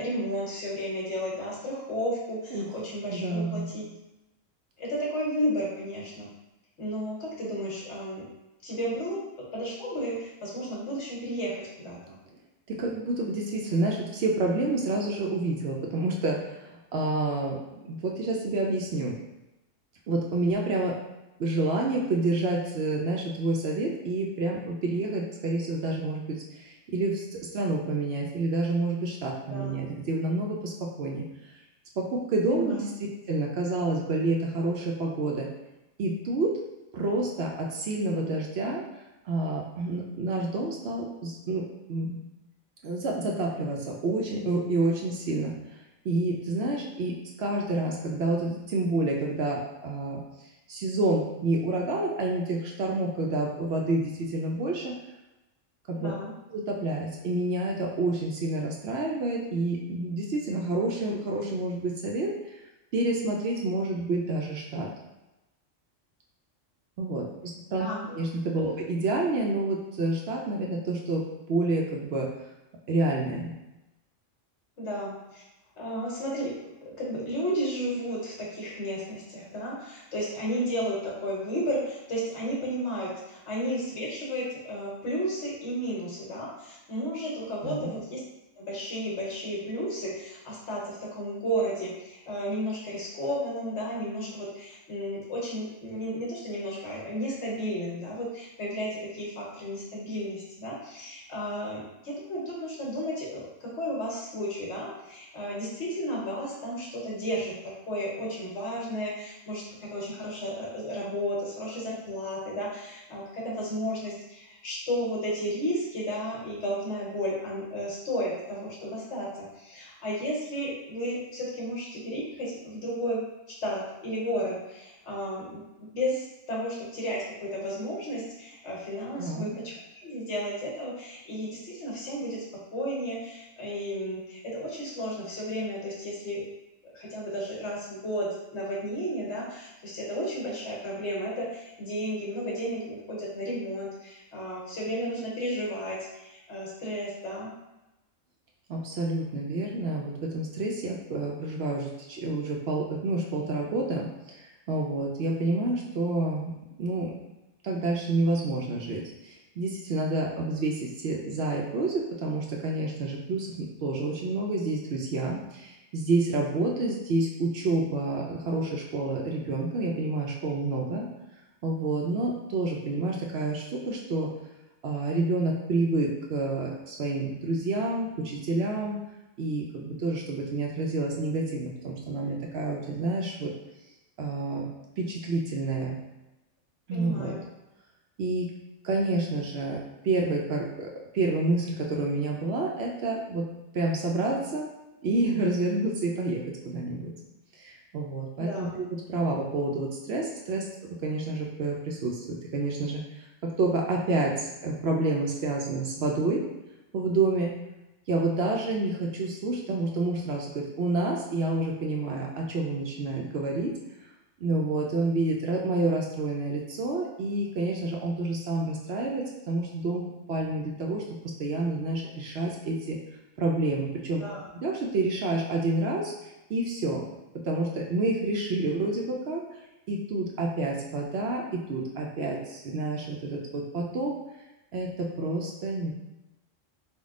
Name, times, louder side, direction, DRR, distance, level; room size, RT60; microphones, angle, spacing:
voice 1, 0.0-3.8 4.8-6.3 6.8-8.3 8.6-12.2 29.5-29.8 32.5-32.9 55.9-56.3 67.8-68.1 68.6-68.7 74.8-75.4 75.8-88.2 88.6-123.2 123.6-125.6 125.9-129.7 130.0-132.4 132.7-136.4 136.8-147.5 186.9-187.4 198.4-198.8 224.2-224.5, equal, 60° left, -4 dB, 1.4 m, -33 dB
voice 2, 3.1-3.7 12.7-17.6 17.8-19.1 20.1-20.9 21.4-31.2 32.0-32.9 33.3-35.5 36.0-36.6 36.9-38.8 39.2-42.2 42.8-45.5 46.0-50.2 50.7-54.9 55.9-56.1 56.5-62.4 62.9-64.9 67.0-71.2 71.5-72.3 72.9-73.5 87.6-88.0 129.2-129.6 148.7-156.5 156.8-157.1 157.6-171.1 171.6-174.3 174.8-179.0 179.4-183.5 184.2-184.7 185.0-186.0 186.9-187.3 188.2-188.5 188.8-193.5 193.7-194.7 195.0-197.1 197.6-200.7 201.0-206.4 206.9-207.5 208.1-213.7 214.4-220.0 220.3-221.0 221.4-223.0 223.4-224.2 224.6-226.1 226.5-227.0 227.5-229.4 229.9-234.1 234.7-235.9, right 2 dB, 60° right, -1 dB, 0.8 m, -29 dB
3.6 x 2.3 x 3.6 m, 0.98 s
omnidirectional pair, 1.3 m